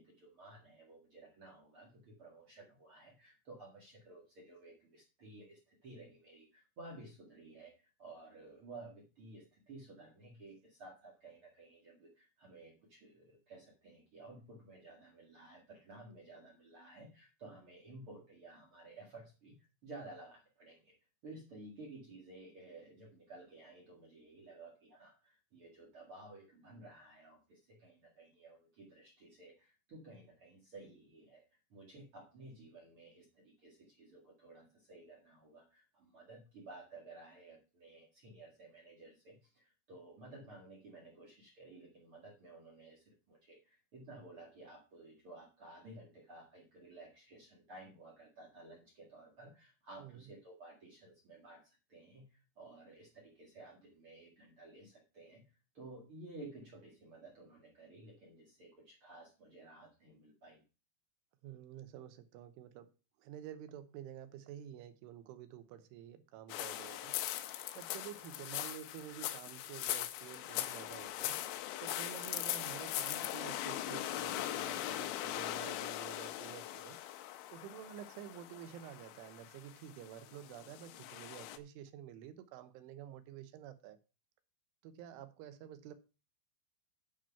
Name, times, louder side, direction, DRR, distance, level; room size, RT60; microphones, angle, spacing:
voice 1, 0.0-19.6 19.8-20.9 21.2-60.6, right 2 dB, 60° right, -1 dB, 1.4 m, -54 dB
voice 2, 61.4-62.9 63.2-67.2 67.7-71.4 71.8-77.0 77.5-84.0 84.8-85.9, right 10 dB, 80° right, 10 dB, 3.4 m, -50 dB
sound 1, 66.5-81.6, left 13 dB, 80° left, 3.1 m, -41 dB
10.5 x 5.2 x 5.7 m, 0.31 s
omnidirectional pair, 5.7 m